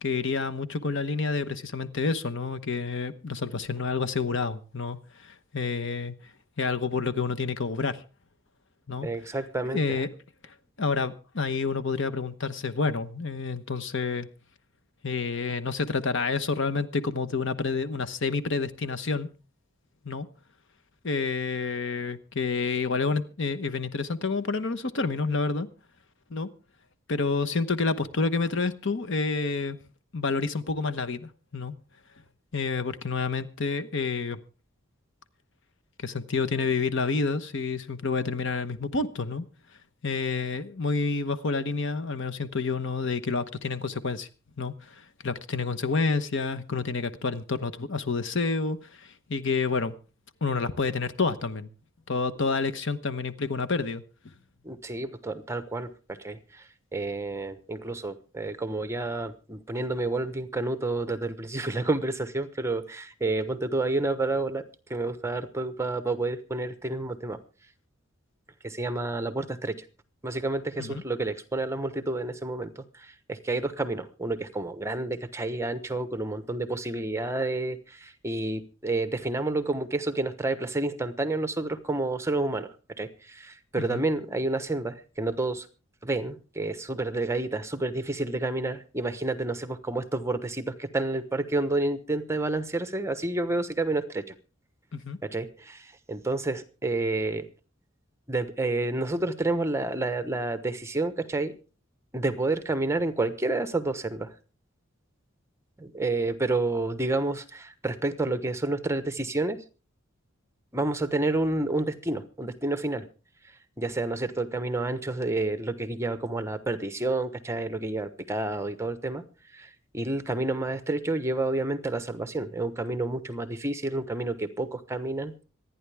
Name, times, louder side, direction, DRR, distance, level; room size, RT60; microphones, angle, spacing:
voice 1, 0.0-6.2 6.6-8.0 8.9-9.1 9.7-10.1 10.8-14.3 15.0-19.3 20.0-20.3 21.0-25.7 26.3-26.5 27.1-29.8 30.1-31.7 32.5-34.4 36.0-39.5 40.0-44.3 44.6-49.9 50.4-51.7 52.1-54.0 70.8-71.0 83.8-84.0 94.9-95.2, left 4 dB, 65° left, 11 dB, 1.1 m, -29 dB
voice 2, 9.0-10.0 54.6-64.6 64.9-67.4 68.6-69.8 70.2-85.7 86.0-94.3 95.2-97.5 98.3-101.5 102.1-104.3 105.8-109.6 110.7-113.1 113.5-119.2 119.5-125.3, right 2 dB, 15° right, 10 dB, 1.1 m, -29 dB
26.0 x 10.0 x 3.5 m, 0.34 s
head